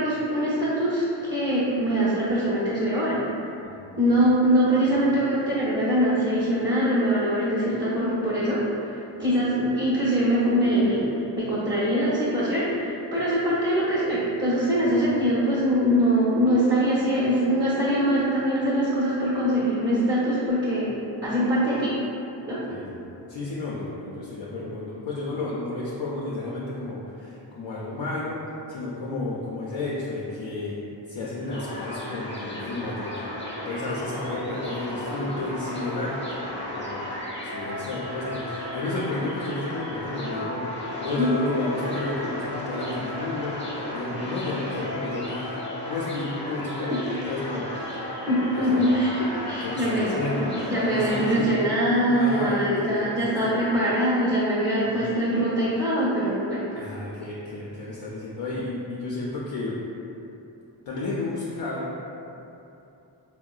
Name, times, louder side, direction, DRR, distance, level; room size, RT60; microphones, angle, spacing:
voice 1, 0.0-3.2 4.0-20.9 21.2-22.0 22.5-22.6 41.2-41.3 48.3-56.8, equal, 25° right, -10 dB, 0.7 m, -23 dB
voice 2, 3.6-4.0 15.0-15.1 22.7-28.4 28.7-30.8 31.1-33.2 33.6-36.1 36.7-37.0 37.4-40.6 41.0-45.6 45.9-47.7 48.0-48.1 48.5-48.9 49.3-51.6 52.1-53.4 54.8-55.0 56.8-59.8 60.9-62.0, left 2 dB, 75° left, -6 dB, 0.5 m, -32 dB
sound 1, 31.5-51.3, left 1 dB, 25° left, 0.7 m, -34 dB
3.6 x 2.1 x 2.3 m, 2.8 s
cardioid pair, 75°, 45 cm